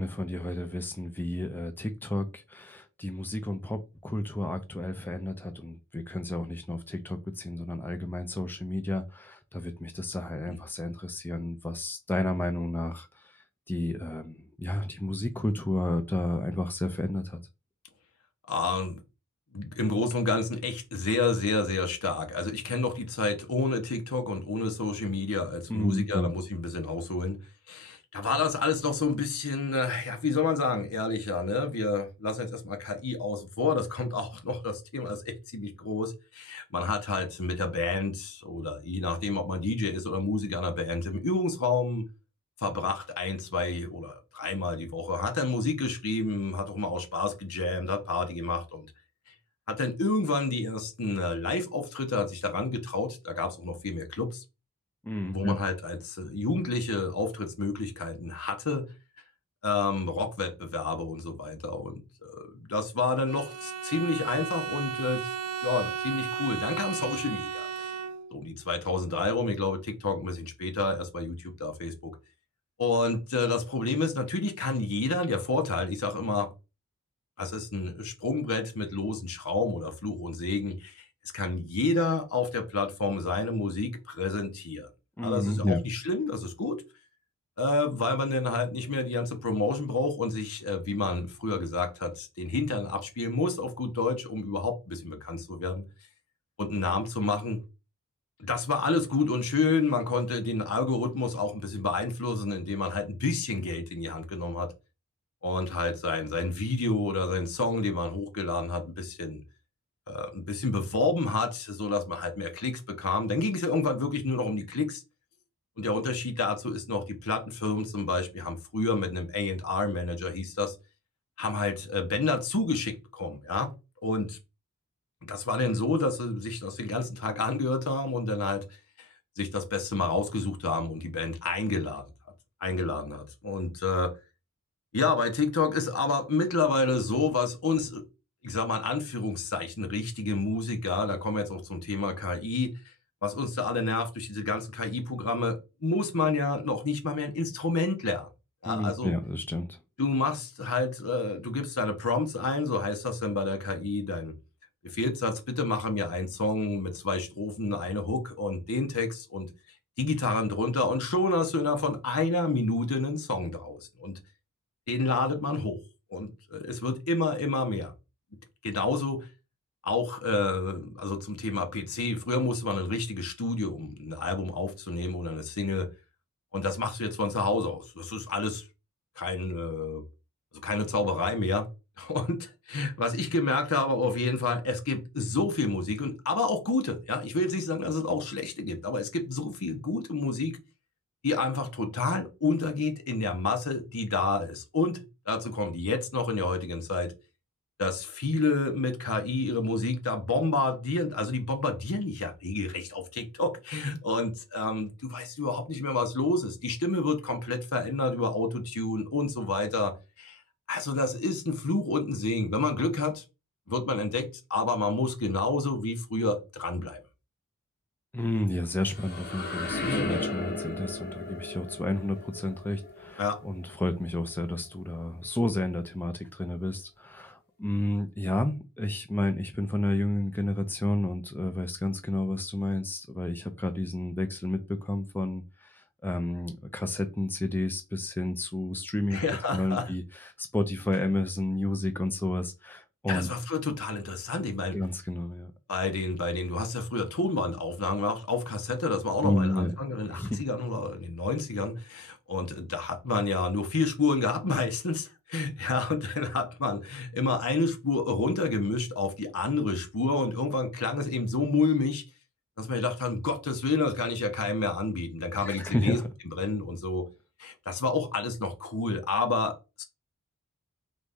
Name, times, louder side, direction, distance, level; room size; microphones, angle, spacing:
voice 1, 0.0-13.1 13.7-17.4 25.7-26.3 55.0-55.6 85.2-85.8 148.7-149.8 218.1-239.2 239.5-243.3 244.7-245.5 249.2-249.7 250.1-250.4 265.4-266.1, left 1 dB, 10° left, 0.4 m, -31 dB
voice 2, 18.5-19.0 19.5-27.4 27.7-42.0 42.6-48.9 49.7-54.4 55.2-58.9 59.6-65.3 65.6-67.9 68.3-72.1 72.8-76.5 77.4-80.9 81.3-84.9 85.2-86.8 87.6-95.8 96.6-97.6 98.4-104.7 105.4-109.4 110.1-115.0 115.8-120.7 121.4-123.7 124.0-124.4 125.2-128.6 129.4-132.1 132.6-134.1 134.9-138.0 138.4-142.7 143.2-148.3 148.6-149.1 150.0-154.3 154.9-159.5 160.0-164.1 164.9-165.8 166.1-167.9 168.6-169.3 169.8-175.9 176.5-178.6 179.2-180.0 180.6-181.7 182.0-190.6 191.2-195.0 195.3-197.1 197.8-210.4 210.7-213.2 213.7-217.0 223.2-223.4 239.1-239.9 243.1-244.8 245.7-262.0 262.6-266.0 266.4-267.0 267.4-269.8, left 3 dB, 85° left, 0.9 m, -29 dB
Bowed string instrument, 63.3-68.5, right 7 dB, 80° right, 0.4 m, -34 dB
sound 1, 218.6-224.3, left 2 dB, 45° left, 0.9 m, -35 dB
4.0 x 3.1 x 3.5 m
head